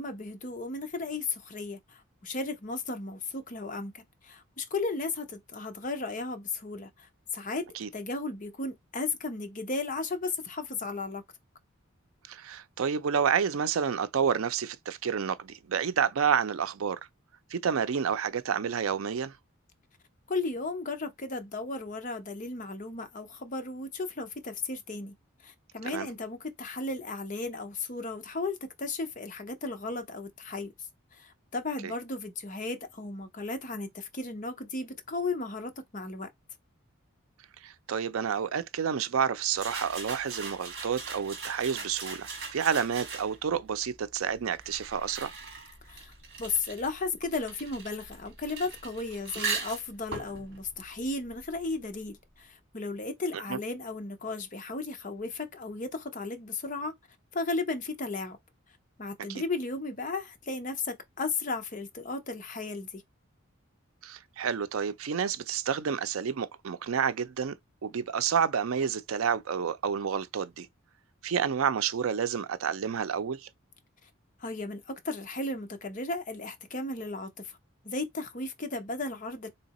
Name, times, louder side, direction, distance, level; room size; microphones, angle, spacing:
voice 1, 0.0-7.7 7.9-11.2 20.3-25.1 25.4-30.7 31.1-36.3 45.9-46.1 46.4-56.9 57.3-58.4 59.0-63.0 74.4-77.6 77.8-79.5, left 3 dB, 40° left, 0.7 m, -35 dB
voice 2, 12.3-17.0 17.5-19.3 25.8-26.1 31.8-31.9 37.6-45.3 53.3-53.6 59.3-59.4 64.0-67.5 67.8-70.7 71.2-73.5, right 7 dB, 80° right, 0.4 m, -29 dB
sound 1, 39.5-43.6 44.3-51.7, right 4 dB, 50° right, 1.6 m, -40 dB
3.3 x 2.8 x 4.1 m
head